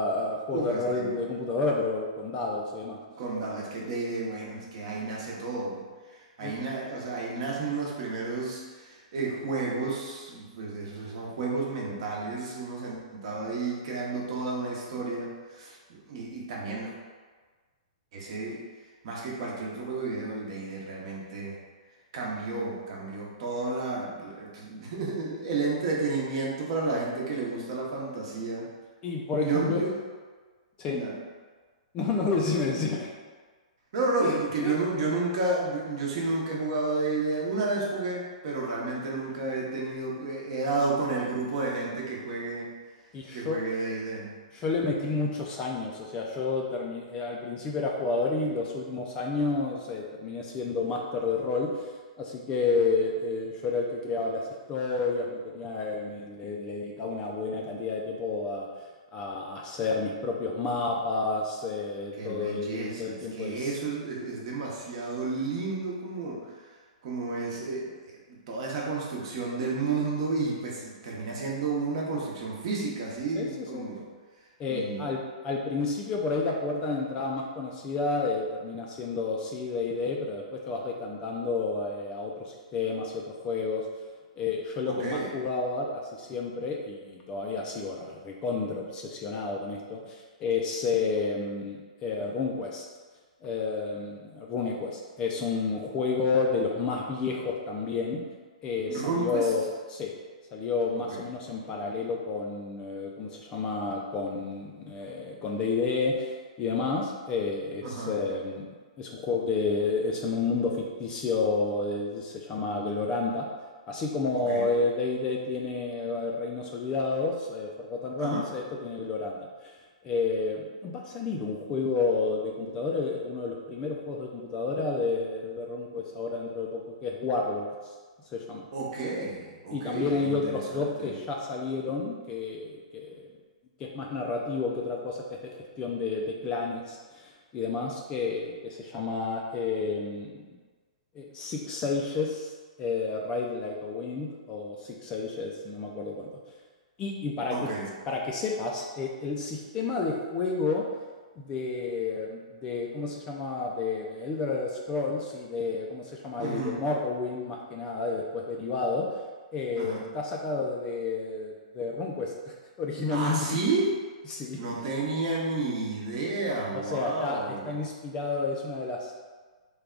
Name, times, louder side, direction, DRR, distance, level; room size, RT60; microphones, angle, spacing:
voice 1, 0.0-3.0 6.4-6.5 29.0-29.8 30.8-31.0 31.9-33.1 34.2-34.8 43.1-43.6 44.5-51.9 52.2-58.7 59.1-63.8 73.3-73.9 74.6-83.9 84.3-92.8 93.4-98.2 98.6-100.1 100.5-108.7 109.0-113.5 113.9-119.7 120.0-127.7 128.3-128.7 129.7-133.3 133.8-135.5 135.8-140.4 141.2-142.5 142.8-146.3 147.0-147.7 148.1-150.8 151.4-159.1 159.5-163.6 164.3-164.8 166.7-169.1, left 4 dB, 20° left, -1 dB, 0.3 m, -30 dB
voice 2, 0.5-1.2 3.2-5.8 6.4-8.6 9.1-16.9 18.1-18.6 19.0-21.5 22.1-28.7 29.4-30.0 30.9-31.1 33.9-42.7 43.3-44.3 62.2-66.4 67.0-68.0 68.5-74.1 74.7-75.1 84.9-85.3 98.9-99.5 101.1-101.2 107.8-108.1 114.3-114.7 118.2-118.4 128.7-131.1 147.5-147.9 156.4-156.8 159.8-160.0 163.1-163.9 164.6-167.7, right 3 dB, 50° right, -2 dB, 0.8 m, -31 dB
3.3 x 2.2 x 3.7 m, 1.4 s
hypercardioid pair, 150°, 4 cm